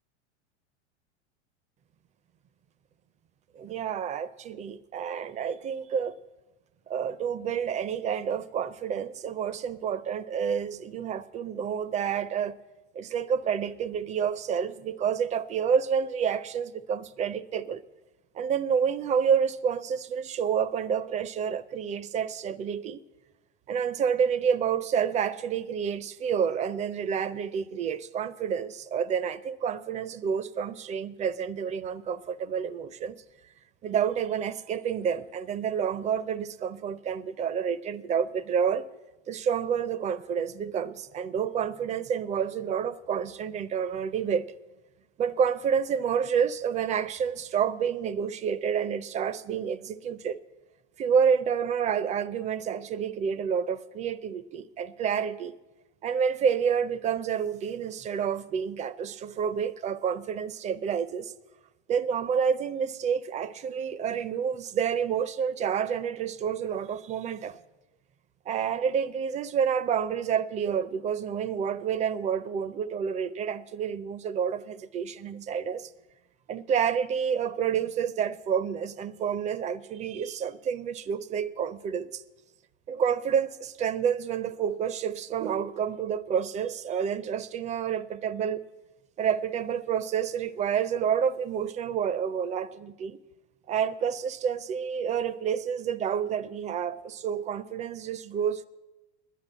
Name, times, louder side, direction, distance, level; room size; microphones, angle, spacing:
voice 1, 3.6-6.2 6.9-12.6 12.9-17.8 18.3-23.0 23.7-33.2 33.8-38.8 39.3-44.5 45.2-50.4 51.0-55.5 56.0-61.3 61.9-67.6 68.5-75.9 76.5-82.2 82.9-88.6 89.2-93.2 93.7-98.7, right 7 dB, 20° right, 0.4 m, -29 dB
10.5 x 10.0 x 8.7 m
supercardioid pair, 120°, 34 cm